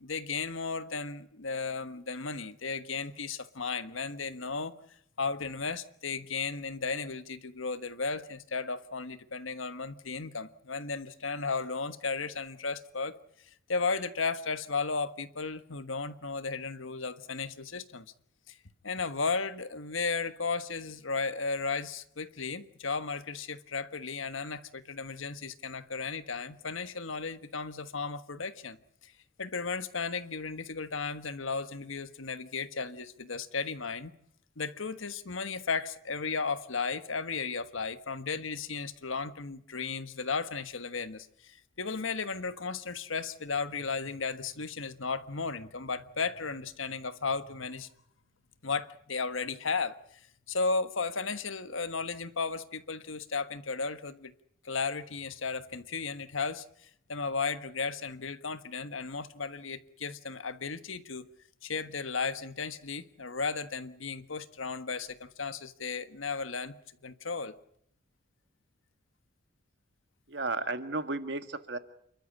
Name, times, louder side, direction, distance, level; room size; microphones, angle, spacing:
voice 1, 0.0-4.8 5.2-13.2 13.7-18.1 18.5-18.6 18.8-28.8 29.0-29.1 29.4-34.1 34.6-47.9 48.6-50.0 50.5-54.3 54.6-61.3 61.6-66.7 67.0-67.5, left 4 dB, 85° left, 1.4 m, -35 dB
voice 2, 70.3-71.8, right 3 dB, 60° right, 1.8 m, -33 dB
28.5 x 13.0 x 9.9 m
head